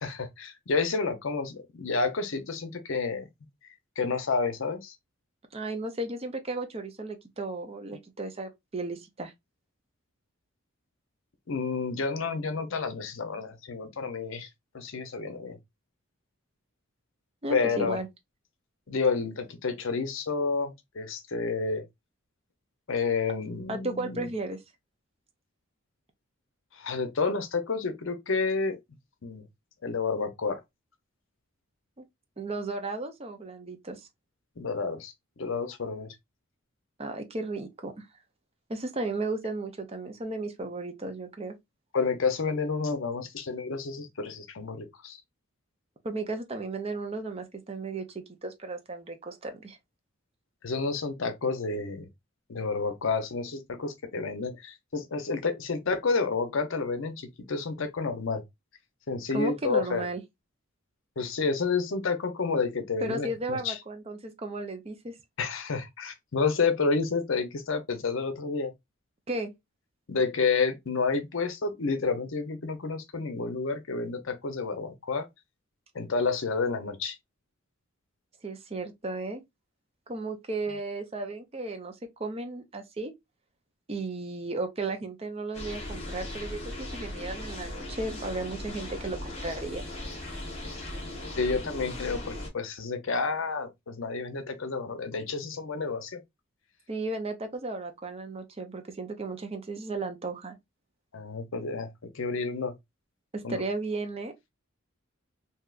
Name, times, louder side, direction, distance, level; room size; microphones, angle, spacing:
voice 1, 0.0-3.3 4.0-5.0 11.5-14.5 14.7-15.6 17.5-18.0 18.9-21.8 22.9-24.3 26.8-28.8 29.2-29.4 29.8-30.6 34.6-35.1 35.4-36.1 41.9-45.2 50.6-52.1 52.5-58.4 59.1-60.1 61.2-63.8 65.4-68.7 70.1-75.3 75.9-77.2 91.4-96.2 101.1-101.9 102.1-102.7 103.4-103.6, left 4 dB, 65° left, 0.6 m, -30 dB
voice 2, 5.5-9.3 17.4-18.1 23.7-24.6 32.0-32.1 32.4-34.1 37.0-38.1 38.7-41.5 46.0-49.8 59.3-60.2 63.0-65.1 69.3-69.5 78.4-79.4 80.1-83.1 83.9-89.8 96.9-100.6 103.3-104.3, right 2 dB, 30° right, 0.5 m, -34 dB
sound 1, 85.5-92.5, left 1 dB, 30° left, 1.2 m, -38 dB
3.4 x 2.7 x 2.4 m
head